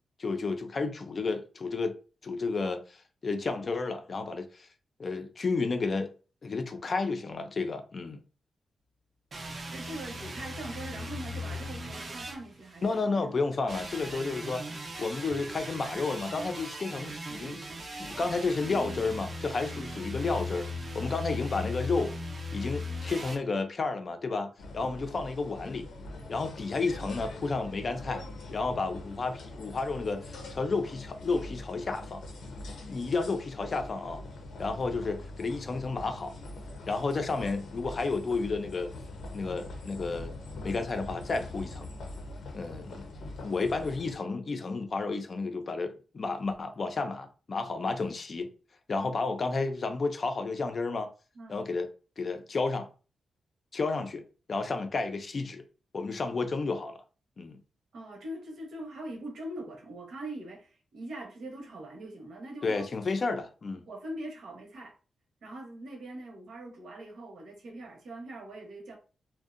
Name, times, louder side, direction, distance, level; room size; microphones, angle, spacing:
voice 1, 0.2-1.9 2.2-4.7 5.0-6.1 6.4-8.2 12.8-14.6 15.0-17.7 18.0-20.7 20.9-22.2 22.5-25.9 26.3-28.2 28.5-32.2 32.9-34.2 34.6-36.3 36.9-38.9 39.3-40.3 40.6-41.9 42.5-43.1 43.4-48.5 48.9-51.1 51.5-51.9 52.2-52.9 53.7-54.2 54.5-55.6 55.9-57.0 57.4-57.6 62.6-63.8, left 3 dB, 35° left, 0.3 m, -31 dB
sound 1, 9.3-13.0 13.7-23.4, left 1 dB, 30° right, 0.4 m, -38 dB
voice 2, 9.7-13.3 24.8-25.1 34.6-34.8 51.3-51.6 57.9-62.9 63.2-63.4 63.9-64.9 65.4-69.0, right 1 dB, 85° right, 0.8 m, -42 dB
sound 2, 24.6-44.1, left 2 dB, 85° left, 0.6 m, -43 dB
2.6 x 2.1 x 2.4 m
wide cardioid pair, 160°, 0 cm